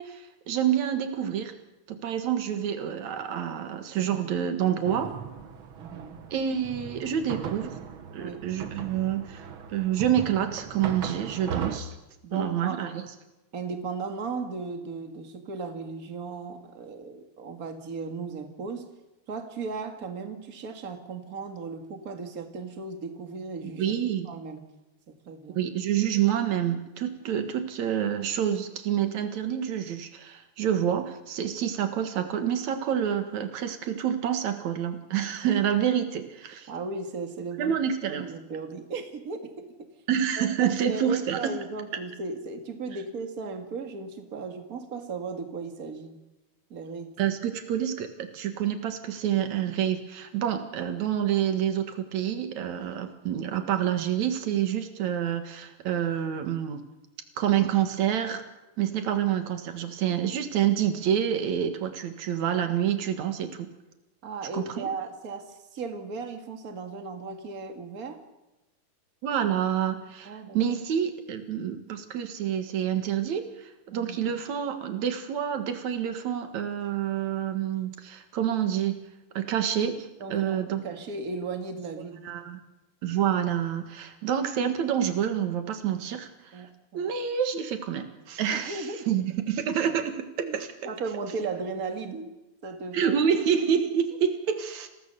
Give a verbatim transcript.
J'aime bien découvrir. Donc, par exemple, je vais, heu, à à ce genre de d'endroit et je découvre, heu, je, heu heu, je m'éclate, comme on dit, je danse, Donc, normal, à in- l'aise. indépendamment de, de, de ce que la religion, euh, on va dire, nous impose, toi, tu as quand même, tu cherches à comprendre le pourquoi de certaines choses, découvrir et juger Oui, toi-même. C'est très bien. oui, je juge moi-même. Toute, heu, toute, heu, chose qui m'est interdite, je juge. Je vois, c'est si ça colle, ça colle, mais ça colle, heu, presque tout le temps, ça colle, hein, la vérité. Ah oui, c'est, c'est le C'est bon mon côté de expérience. l'interdit. Donc, ça, C'est c'est pour un ça. autre exemple. C'est, c'est- tu peux décrire ça un peu? Je ne suis pas, je pense pas savoir de quoi il s'agit. Les rites. Est-ce que tu connais ce que tu connais pas ce que c'est un rave? Bon, euh, dans les, les autres pays, euh, à part l'Algérie, c'est juste euh, euh, comme un concert, mais ce n'est pas vraiment un concert. Genre, c'est un- juste un D J et toi, tu, tu vas la nuit, tu danses et tout. Ah, Tu et c'est comprends? à, c'est à ciel ouvert, ils font ça dans un endroit qui est ouvert? Voilà. Ah, Mais d'accord. ici, euh, parce que c'est c'est interdit, donc ils le font des fois, des fois ils le font, euh, comment on dit, euh, caché. Dans un Euh, endroit donc caché, éloigné de la ville. voilà, voilà. Donc c'est un peu dangereux, on va pas se mentir, Ouais, mais ouais. je l'ai fait quand même. Ça fait monter l'adrénaline. Ça te fait. Oui.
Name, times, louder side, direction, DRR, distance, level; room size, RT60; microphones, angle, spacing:
voice 1, 0.0-1.5 1.9-5.1 6.3-7.7 8.1-12.0 12.3-13.0 23.6-24.3 25.5-36.7 37.6-38.3 40.1-41.5 47.2-56.8 57.4-58.4 58.8-63.7 64.5-64.9 69.2-79.0 79.3-80.8 82.2-82.6 83.0-86.6 86.9-90.7 92.9-94.9, right 9 dB, 55° right, 7 dB, 2.6 m, -28 dB
sound 1, 4.8-11.8, right 7 dB, 75° right, 1.1 m, -38 dB
voice 2, 5.8-6.2 8.2-8.4 12.2-12.8 13.5-18.9 19.3-24.0 24.2-24.6 25.1-25.6 36.7-37.8 38.1-39.9 40.4-46.2 46.7-47.1 64.2-68.2 70.2-70.6 73.9-74.2 80.2-82.3 86.5-87.1 88.5-89.0 90.4-92.3 92.6-93.2, right 4 dB, 30° right, 5 dB, 1.7 m, -36 dB
28.5 x 17.5 x 6.8 m, 1.0 s
omnidirectional pair, 4.4 m